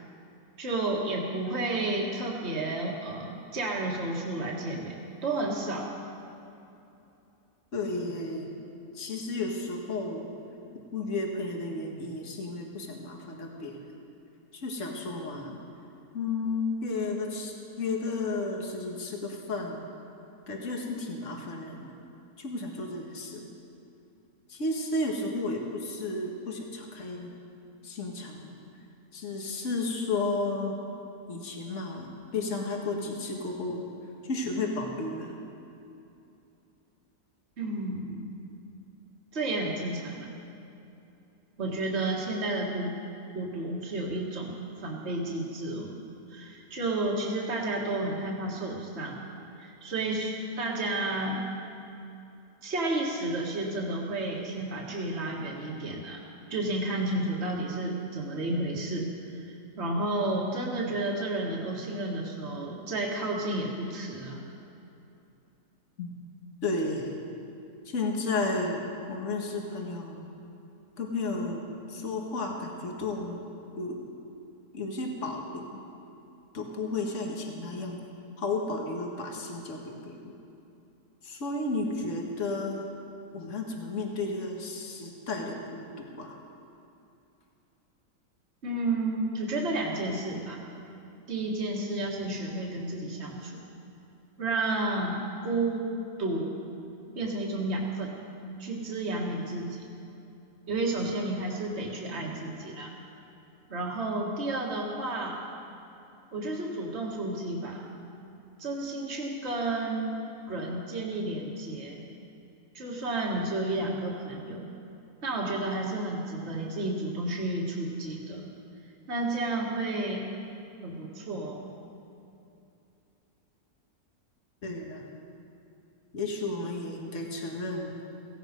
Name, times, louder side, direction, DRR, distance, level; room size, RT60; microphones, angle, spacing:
voice 1, 0.6-5.0 5.2-5.9 37.6-38.3 39.3-40.3 41.6-43.0 43.3-44.5 44.8-46.0 46.3-49.2 49.6-51.4 52.6-56.2 56.5-59.1 59.3-64.4 88.6-90.6 91.3-93.6 94.4-95.9 96.2-96.5 97.1-98.2 98.6-99.9 100.7-102.9 103.7-105.4 106.3-107.8 108.6-110.1 110.4-112.0 112.7-114.7 115.2-118.5 119.1-120.3 120.8-121.7, right 2 dB, 45° right, -2 dB, 2.1 m, -31 dB
voice 2, 7.7-8.5 8.9-10.3 10.9-13.8 14.5-15.6 16.1-19.8 20.5-21.9 22.4-23.5 24.5-27.3 27.8-28.5 29.1-30.8 31.3-33.8 34.2-35.4 66.0-66.1 66.6-67.1 67.9-70.3 71.0-73.4 73.8-74.0 74.7-75.8 76.5-78.0 78.4-80.3 81.2-83.0 83.3-86.4 124.6-125.0 126.1-128.0, left 2 dB, 55° left, 1 dB, 2.0 m, -33 dB
17.0 x 16.0 x 5.2 m, 2.8 s
omnidirectional pair, 1.6 m